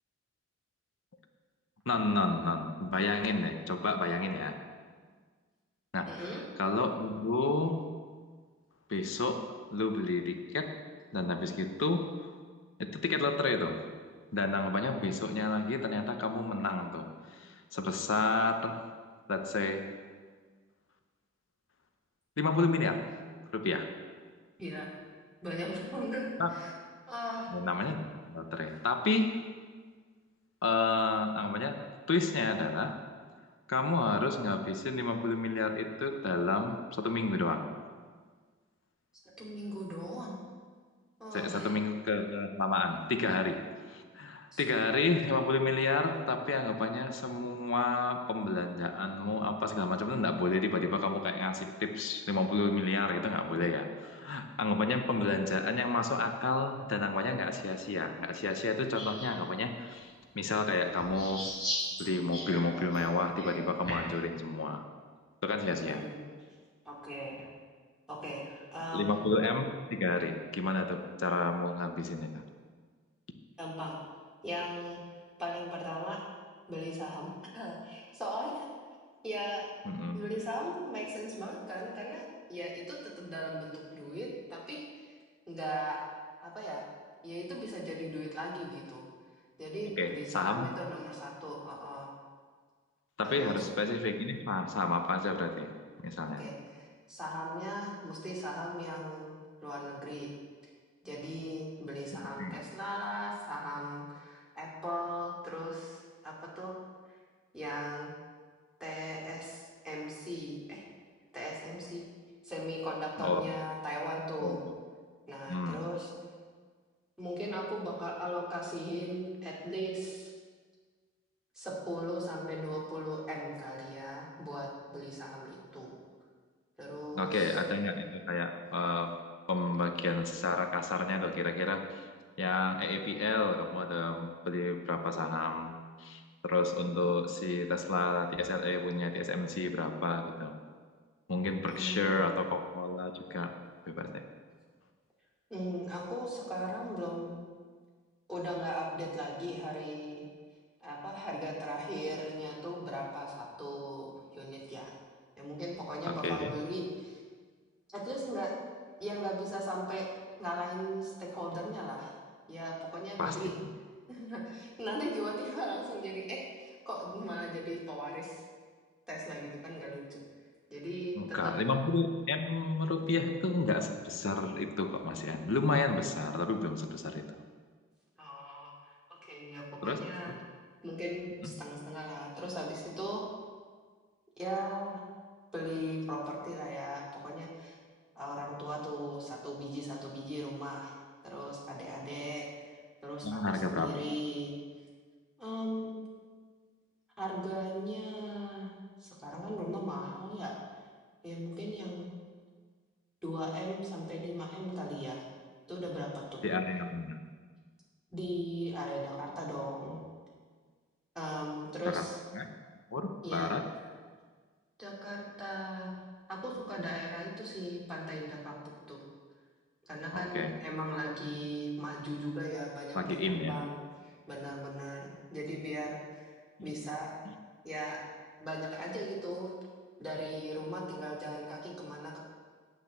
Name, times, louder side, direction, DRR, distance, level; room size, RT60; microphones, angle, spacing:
voice 1, 1.9-4.6 5.9-6.3 6.6-7.8 8.9-9.4 9.7-10.7 11.1-12.3 12.9-13.8 14.3-18.8 19.3-19.9 22.4-23.1 23.5-23.9 26.4-26.5 27.5-28.0 28.3-29.4 30.6-31.8 32.1-33.0 33.7-37.7 41.3-43.6 43.9-61.4 62.0-64.8 65.4-66.0 68.9-72.4 79.9-80.2 90.0-90.7 93.2-95.7 96.0-96.4 102.4-102.6 113.2-113.4 114.4-114.7 115.5-115.8 127.1-129.2 129.5-132.1 132.4-135.7 136.0-140.5 141.3-143.5 143.9-144.2 156.2-156.5 163.2-163.4 163.6-163.7 171.1-177.4 179.8-180.0 180.3-180.4 181.4-181.5 193.2-194.1 206.4-207.2 211.8-212.0 212.3-212.5 212.9-213.6 220.1-220.5 222.9-223.5, left 3 dB, 90° left, 7 dB, 0.8 m, -31 dB
voice 2, 6.1-6.4 24.6-24.9 25.4-26.3 26.5-26.7 27.1-27.5 39.4-40.4 41.2-41.7 44.5-44.6 65.9-66.2 66.8-67.5 68.1-69.2 73.6-73.9 74.4-75.0 75.4-76.2 76.7-78.7 79.2-79.7 80.1-85.1 85.5-86.1 86.4-86.9 87.2-89.0 89.6-92.1 93.2-93.6 96.4-99.3 99.6-100.3 101.0-106.8 107.5-108.1 108.8-110.8 111.3-112.0 112.4-114.6 115.3-116.1 117.2-120.3 121.5-125.9 126.8-127.6 141.7-142.3 145.5-147.4 148.3-150.3 150.8-154.9 155.4-157.2 157.9-158.5 159.0-160.1 160.4-162.1 162.5-163.5 164.1-168.4 169.1-170.2 170.7-171.5 178.2-178.7 179.1-180.3 180.8-183.3 184.4-185.0 185.5-187.8 188.1-190.9 191.2-192.8 193.0-194.5 195.4-196.0 197.2-198.7 199.0-200.5 201.2-202.1 203.2-205.3 205.7-206.4 208.1-210.0 211.1-212.2 213.2-213.6 214.8-216.0 216.3-218.5 218.9-219.0 219.8-226.3 226.6-227.1 227.6-228.0 228.4-229.5 230.0-232.2, equal, 5° right, -6 dB, 2.6 m, -39 dB
sound 1, 58.9-59.3 59.9-60.0 61.0-64.2, left 1 dB, 20° left, 3.8 m, -38 dB
8.5 x 6.4 x 8.2 m, 1.6 s
head